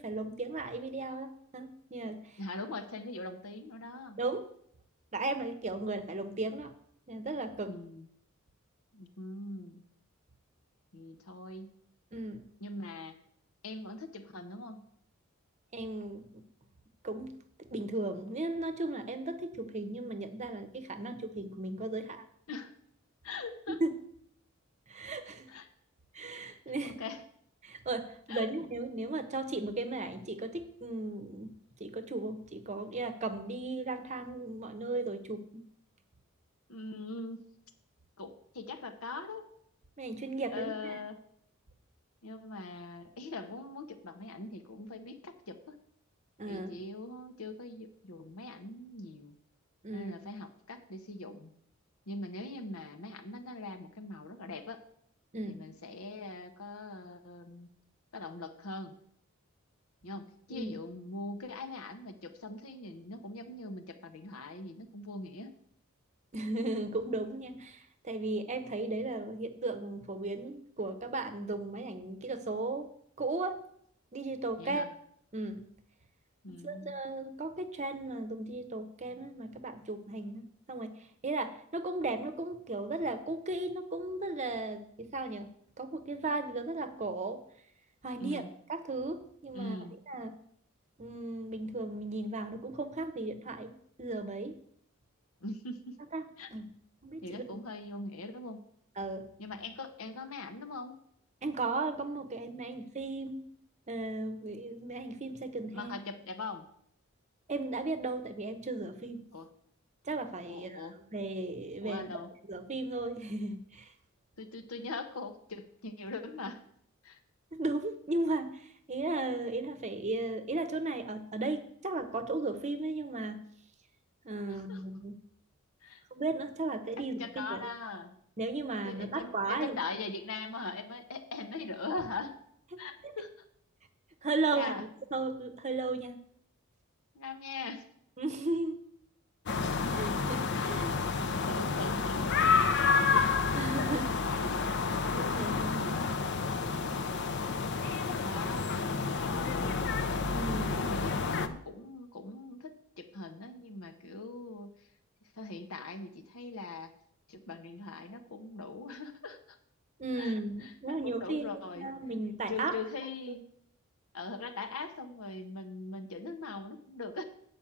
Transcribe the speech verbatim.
phải lồng tiếng lại video như là... À, đúng rồi, thêm ví dụ lồng tiếng nữa đó. Đúng, là em là cái kiểu người phải lồng tiếng đó, nên rất là cực. Ừ. Ừ. Thì thôi. Ừ. Nhưng mà em vẫn thích chụp hình đúng không? Em cũng bình thường, nên nói chung là em rất thích chụp hình, nhưng mà nhận ra là cái khả năng chụp hình của mình có giới hạn. Ok. Rồi, nếu, nếu, nếu mà cho chị một cái máy ảnh, chị có thích chị có chụp không? Chị có nghĩa là cầm đi lang thang mọi nơi rồi chụp? Ừ. Cũng thì chắc là có đó. Máy ảnh chuyên nghiệp đấy. Ờ, nhưng mà ý là muốn muốn chụp bằng máy ảnh thì cũng phải biết cách chụp á. Thì ừ. chị chưa có dùng máy ảnh nhiều, ừ. nên là phải học cách để sử dụng. Nhưng mà nếu như mà máy ảnh nó ra một cái màu rất là đẹp á, ừ. thì mình sẽ có có động lực hơn, hiểu không? Chứ ví dụ mua cái máy ảnh mà chụp xong thấy nhìn nó cũng giống như mình chụp bằng điện thoại thì nó cũng vô nghĩa. Cũng đúng nha. Tại vì em thấy đấy là hiện tượng phổ biến của các bạn dùng máy ảnh kỹ thuật số cũ á, digital cam. Yeah. Ừ. Ừ. Có cái trend mà dùng digital cam mà các bạn chụp hình xong rồi ý là nó cũng đẹp, nó cũng kiểu rất là cũ kỹ, nó cũng rất là cái sao nhỉ, có một cái vibe rất là cổ, hoài niệm, ừ. các thứ. Nhưng mà ừ. nghĩ là um, bình thường mình nhìn vào nó cũng không khác gì điện thoại giờ mấy. Sao ta? Ừ. Không biết thì nó cũng hơi vô nghĩa đúng không? Ừ. Nhưng mà em có em có máy ảnh đúng không? Em có có một cái máy ảnh phim, uh, máy ảnh phim second hand. Mà họ chụp đẹp không? Em đã biết đâu, tại vì em chưa rửa phim. Ủa? Chắc là phải Ủa? về về rửa phim thôi. tôi tôi tôi nhớ cô chụp nhiều nhiều lắm mà. Đúng, nhưng mà ý là ý là phải ý là chỗ này ở ở đây chắc là có chỗ rửa phim ấy, nhưng mà uh, không biết nữa, chắc là sẽ đi cho có đó. Nếu như mà nó đắt quá em đợi về Việt Nam hả em mới em, em mới rửa hả? Hơi lâu à? Hơi, hơi lâu nha. Lâu nha. cũng cũng thích chụp hình đó, nhưng mà kiểu hiện tại thì chị thấy là chụp bằng điện thoại nó cũng đủ. Ừ, rất là nhiều khi rồi. Mình tải app. Trừ khi ờ thật ra tải app xong rồi mình mình chỉnh nước màu nó cũng được á.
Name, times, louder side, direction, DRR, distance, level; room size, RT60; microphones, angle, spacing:
voice 1, 0.0-2.4 4.2-4.4 5.1-6.7 7.1-7.7 12.1-12.4 15.7-16.4 17.0-22.2 23.7-23.9 24.9-25.5 26.1-27.0 27.6-31.5 31.8-35.6 40.0-41.0 46.4-46.8 49.8-50.1 55.3-55.6 60.5-60.7 66.3-72.9 73.2-73.6 74.1-74.9 75.3-75.7 76.5-85.5 85.8-87.4 88.0-89.8 90.1-90.3 91.0-94.6 96.1-96.2 96.5-96.7 97.0-97.6 99.0-99.3 101.4-103.5 103.9-105.9 107.5-109.3 110.0-112.1 112.5-113.9 117.5-123.4 124.2-125.2 126.1-127.2 127.5-127.7 128.4-129.8 132.7-133.1 134.2-134.8 135.1-136.2 138.2-138.8 139.9-140.9 143.5-144.1 145.1-146.0 149.1-149.6 150.3-150.8 160.0-162.7, right 2 dB, 35° right, 9 dB, 0.8 m, -36 dB
voice 2, 2.4-4.2 7.6-8.1 8.9-9.8 10.9-11.7 12.6-13.2 13.6-14.8 22.5-22.8 23.2-23.8 25.5-25.7 26.8-27.2 28.3-28.5 36.7-37.4 38.2-39.5 40.5-41.2 42.2-45.8 46.5-49.4 49.9-51.5 52.1-54.8 55.5-57.7 58.1-58.9 60.0-65.5 74.5-74.9 76.4-76.9 88.2-88.5 89.5-90.0 95.4-96.0 96.4-96.5 97.2-98.6 99.4-101.0 105.7-106.7 109.3-109.5 110.5-111.0 111.8-112.3 114.4-116.6 117.0-117.2 124.4-124.8 125.8-126.0 127.2-128.2 128.8-132.4 132.8-133.5 134.5-134.8 137.1-137.9 140.6-141.0 141.5-143.3 144.3-144.5 145.5-146.2 148.2-149.8 150.7-154.9 155.3-156.9 157.3-159.6 160.1-160.3 160.6-161.9 162.5-163.5 164.1-167.2, left 3 dB, 85° left, 9 dB, 1.0 m, -41 dB
sound 1, 139.5-151.5, left 4 dB, 55° left, 0.6 m, -30 dB
8.7 x 5.2 x 7.3 m, 0.68 s
head